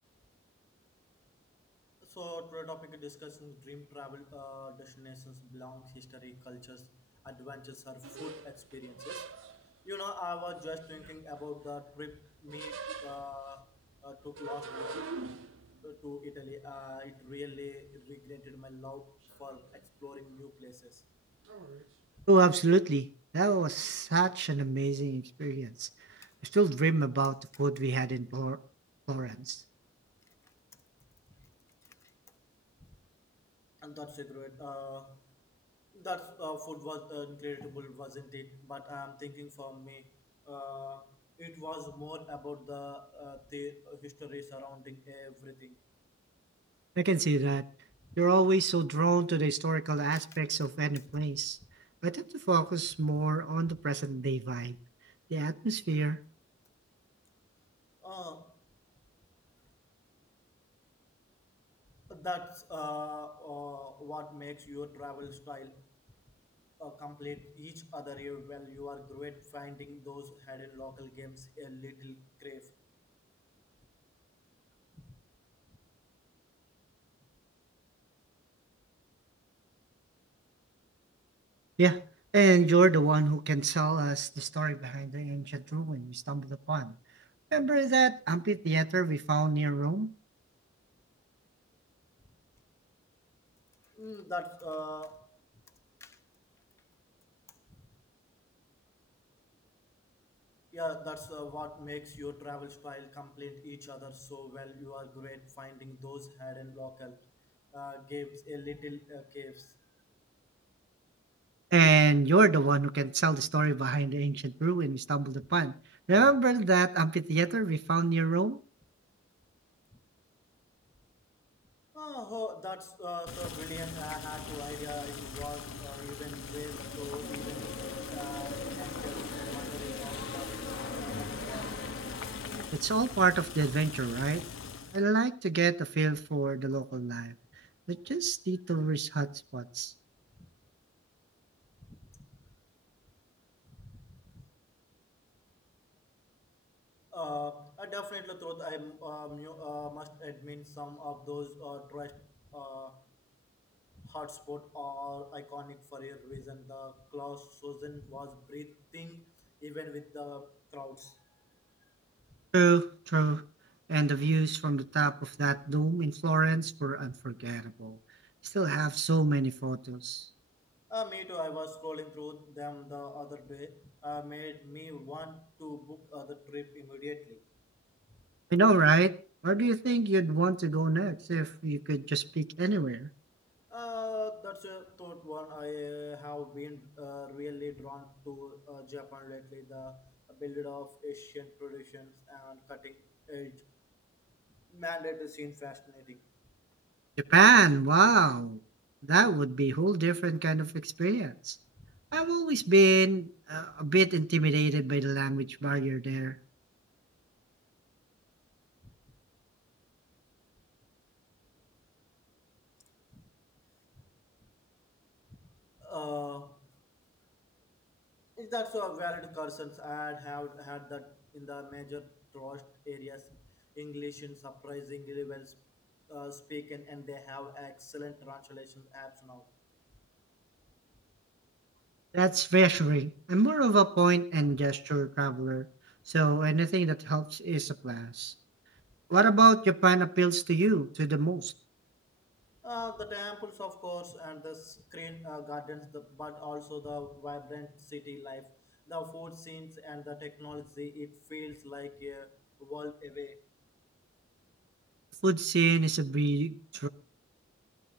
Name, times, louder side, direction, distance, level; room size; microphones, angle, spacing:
voice 1, 2.0-6.9 7.2-9.3 9.8-13.8 14.0-15.1 15.8-19.1 19.4-21.0 22.2-22.3 26.2-26.3 31.4-31.5 31.8-32.1 33.8-35.2 35.9-40.1 40.5-45.8 48.0-48.2 50.1-50.2 58.0-58.6 62.1-65.8 66.8-72.7 75.0-75.1 93.9-95.4 96.0-96.2 100.7-107.2 107.7-109.7 121.9-127.8 128.1-130.6 131.0-131.8 141.8-142.3 143.8-144.4 147.1-153.0 154.0-159.3 159.6-161.2 170.9-177.4 183.7-193.0 193.3-193.6 194.7-196.2 201.8-202.2 213.1-213.3 215.8-216.7 218.4-223.4 223.8-225.6 226.1-229.5 242.6-248.6 248.9-252.3 252.6-253.4, left 3 dB, 15° left, 1.1 m, -43 dB
sound 1, 8.0-9.7 10.5-11.8 12.1-13.5 14.2-18.0 18.3-19.0 19.2-19.8 20.1-20.4 21.4-21.9, right 4 dB, 85° right, 0.8 m, -44 dB
voice 2, 22.3-23.0 23.3-25.9 26.5-28.6 29.1-29.6 47.0-47.6 48.2-51.6 52.0-54.8 55.3-56.2 81.8-82.0 82.3-86.9 87.5-90.1 111.7-115.7 116.1-118.6 132.8-134.4 134.9-137.3 137.9-139.9 162.5-163.4 163.9-168.0 168.5-170.3 178.5-179.1 179.4-183.1 197.3-198.6 199.1-201.6 202.1-206.4 232.1-235.7 236.1-238.3 239.1-241.5 255.2-256.9, right 3 dB, 55° right, 0.8 m, -26 dB
Boiling, 123.3-135.0, left 6 dB, 85° left, 0.8 m, -42 dB
atrio serralves, 126.7-132.8, left 3 dB, 55° left, 1.5 m, -40 dB
16.0 x 14.0 x 4.1 m
head